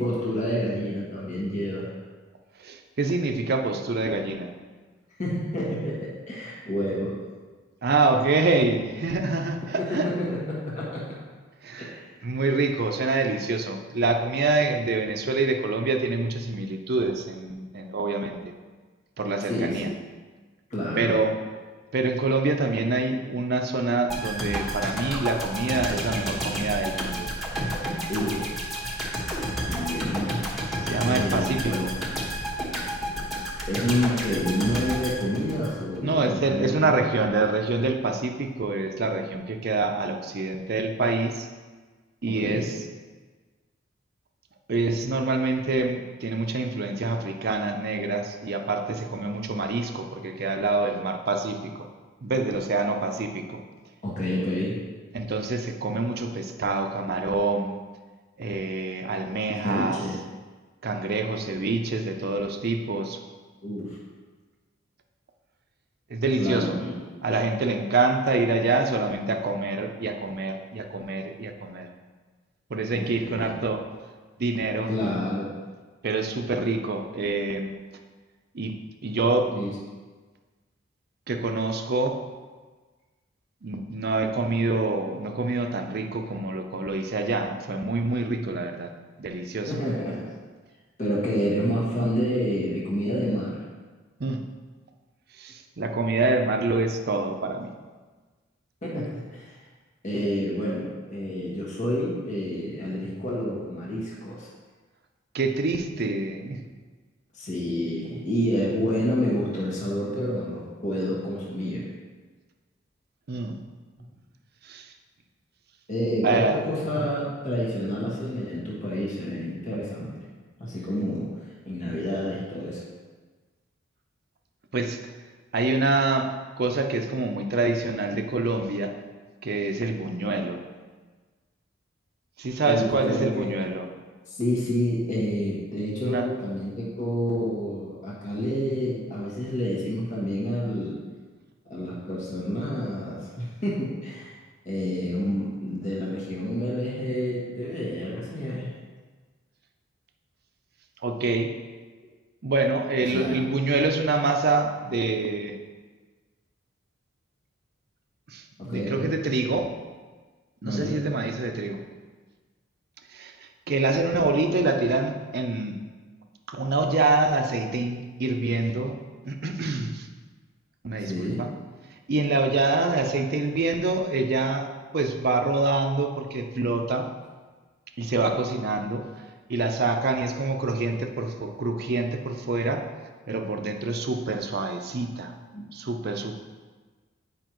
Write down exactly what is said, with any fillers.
Postura de gallina también lleva. ¿Qué significa postura de gallina? Huevo. Ah, ok. Muy rico, suena delicioso. La comida de, de Venezuela y de Colombia tiene muchas similitudes, en- en- obviamente, por la Sí, cercanía. sí, Pero, claro. pero en Colombia también hay una zona donde para mí la comida es la mejor comida del mundo. Uy, bien. Se llama el Eh, Pacífico. ¿cuál? ¿Es un, que un mueble de comidas No, o es, el- es una simplemente? región, la región del Pacífico es la región que queda al occidente del país Ok, y es, es normalmente, tiene muchas influencias africanas, negras y aparte se come mucho marisco porque queda al lado del mar Pacífico, ves, del Océano Pacífico. ok, ok. Entonces se come mucho pescado, camarón, eh, Ceviche. almejas, cangrejos, ceviches de todos los tipos. Uf, Es claro, delicioso. y A la gente le encanta ir allá solamente a comer y a comer y a comer y a comer. Por eso hay que ir ok, con harto dinero, claro, pero es súper rico. Eh, y, y yo listo. que conozco, no he comido, no he comido tan rico como lo, como lo hice allá. Fue muy, muy rico, la verdad. Delicioso. Pero que eres más fan de, de comida de mar. Mm. La comida del mar lo es todo para mí. Eh, bueno, eh, yo soy eh, alérgico a los mariscos. ¡Qué triste! Sí, y es bueno, me gustó el sabor, pero no los puedo consumir. Mm. Eh, ¿qué otra Ah, cosa tradicional hacen allá en tu país? Se ve interesante. Así como en Navidades y todo eso. pues hay una cosa que es como muy tradicional de Colombia, que es el buñuelo. ¿Sí sabes Uf, cuál es el fíjate que buñuelo? sí, sí, eh, de Una... hecho también tengo, acá le, a veces le decimos también al, a las personas eh, un- de la región L G T B, algo así es. Ok. Bueno, O el, el sea, buñuelo es una masa de, ok, de, creo que es de trigo. No sé si es de maíz o de trigo. Que la hacen una bolita y la tiran en una ollada de aceite hirviendo. Una sí, disculpa. Y en la ollada de aceite hirviendo, ella pues va rodando porque flota y se va cocinando y la sacan y es como crujiente por, fu- crujiente por fuera, pero por dentro es súper suavecita, súper, súper.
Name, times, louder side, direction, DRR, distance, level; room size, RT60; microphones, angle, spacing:
voice 1, 0.0-1.9 5.2-7.2 9.8-11.2 11.8-12.1 19.4-19.9 20.7-21.1 28.1-28.5 29.7-30.4 31.1-32.3 33.7-36.9 42.3-42.7 54.0-54.8 59.6-60.1 63.6-64.0 66.4-66.9 72.9-73.5 74.9-75.5 79.5-79.7 89.7-90.3 91.0-93.6 98.8-99.5 100.0-104.5 107.3-111.9 115.9-120.2 120.6-122.8 132.7-133.5 134.3-141.0 141.6-144.4 144.6-148.7 153.0-153.4 158.6-159.1 160.6-161.0 171.0-171.4 185.5-185.7, equal, 40° left, -5 dB, 1.5 m, -29 dB
voice 2, 2.6-4.5 7.8-10.1 11.6-11.9 12.2-18.5 19.2-19.9 20.9-21.4 21.9-27.3 30.8-31.9 36.0-41.5 42.2-42.7 44.7-51.9 52.2-53.6 55.1-57.8 58.4-60.0 60.8-63.2 66.1-66.7 67.2-71.9 72.7-73.8 74.4-74.9 76.0-77.7 78.5-78.8 79.0-79.6 81.3-82.2 83.6-88.9 89.2-89.8 94.2-94.4 95.4-97.7 105.3-106.6 113.3-113.6 114.6-114.9 116.2-116.6 124.7-125.0 125.5-128.9 129.4-130.6 132.4-133.9 136.0-136.3 151.0-151.5 152.4-155.6 158.3-159.7 160.6-161.8 163.1-163.3 163.7-165.8 166.5-168.9 169.2-170.1 170.8-171.5 172.1-174.7 174.9-177.1 178.0-179.2 179.5-182.9 183.3-185.3 185.7-186.3, right 3 dB, 55° right, 5 dB, 0.6 m, -26 dB
sound 1, 24.1-36.1 36.4-36.6, equal, ahead, 1.2 m, -31 dB
9.0 x 5.2 x 3.0 m, 1.4 s
head